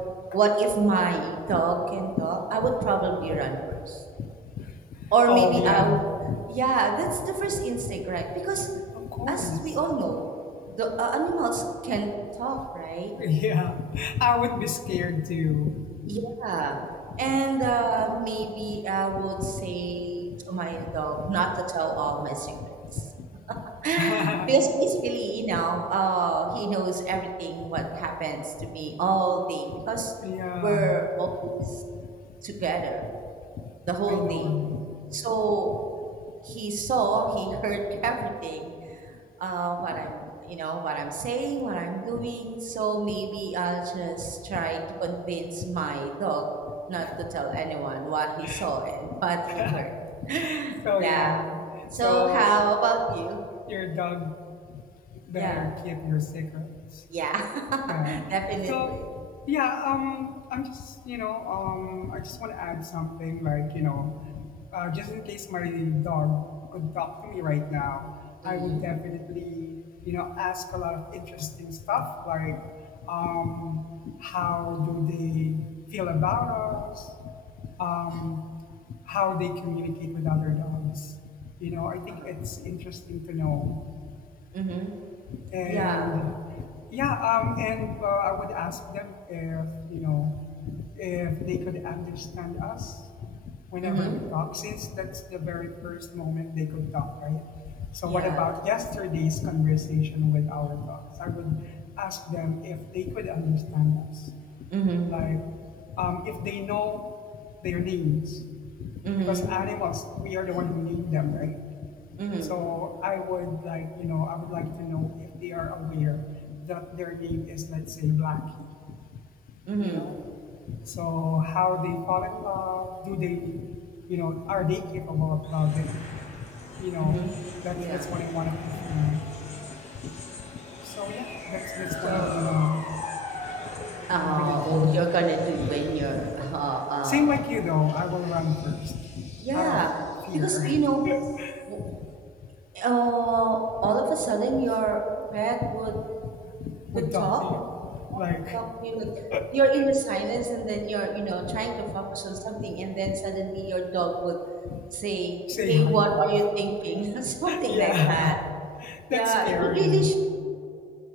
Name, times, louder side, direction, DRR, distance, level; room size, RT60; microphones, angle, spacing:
voice 1, 0.3-3.6 3.9-4.0 5.1-6.0 6.5-8.7 9.3-10.2 10.7-12.1 12.4-13.1 16.1-16.8 17.2-22.5 23.5-23.6 23.8-30.1 30.6-31.7 32.4-33.0 33.9-34.5 35.1-35.7 36.4-46.5 46.9-49.4 49.7-49.9 50.3-51.5 51.9-53.4 55.4-55.7 57.1-59.1 68.4-68.8 82.1-82.3 84.5-84.9 85.7-86.1 93.8-94.2 98.1-98.4 104.7-105.2 109.0-109.5 112.2-112.5 119.7-120.1 127.0-127.3 127.8-128.1 132.0-132.3 134.1-137.4 139.4-139.9 140.3-141.0 141.7-141.8 142.7-145.0 145.3-145.9 147.0-147.4 148.1-148.2 148.5-149.1 149.5-154.4 154.9-158.4 159.1-160.1, right 4 dB, 65° right, 5 dB, 0.8 m, -27 dB
voice 2, 5.3-6.4 7.9-8.0 8.9-9.6 13.1-16.2 17.3-17.4 18.7-18.8 19.1-19.5 20.7-20.9 21.9-22.0 23.5-23.6 24.0-24.5 27.1-27.2 30.2-31.0 31.6-31.7 34.1-34.8 35.7-35.8 47.0-47.2 47.5-47.6 48.4-48.7 49.1-49.2 49.6-49.9 50.4-51.5 52.0-52.5 53.7-54.3 55.3-56.7 57.9-58.2 58.7-59.0 59.5-64.2 64.7-68.1 68.4-69.8 70.0-72.6 73.1-73.8 74.2-77.1 77.8-78.4 79.1-81.0 81.6-83.7 85.5-86.4 86.9-90.4 90.7-92.9 93.7-97.4 98.0-101.6 102.0-104.0 105.1-105.4 106.0-107.1 107.6-108.4 108.8-108.9 109.3-111.5 112.5-115.1 115.4-116.2 116.6-118.7 119.8-120.1 120.7-123.6 124.1-126.0 126.8-127.3 127.6-129.3 130.8-132.9 134.2-135.1 135.6-135.8 136.1-136.3 137.0-139.2 139.5-139.8 140.3-141.9 145.9-146.0 146.6-147.6 147.9-148.6 149.3-149.5 151.4-151.6 154.7-154.8 155.5-156.4 156.9-157.0 157.5-158.4 158.8-160.1, left 7 dB, 80° left, 11 dB, 0.4 m, -29 dB
A Ghost's Musroom Trip, 125.4-141.9, left 3 dB, 50° left, 0.9 m, -41 dB
7.7 x 7.7 x 3.0 m, 2.5 s
cardioid pair, 95°, 14 cm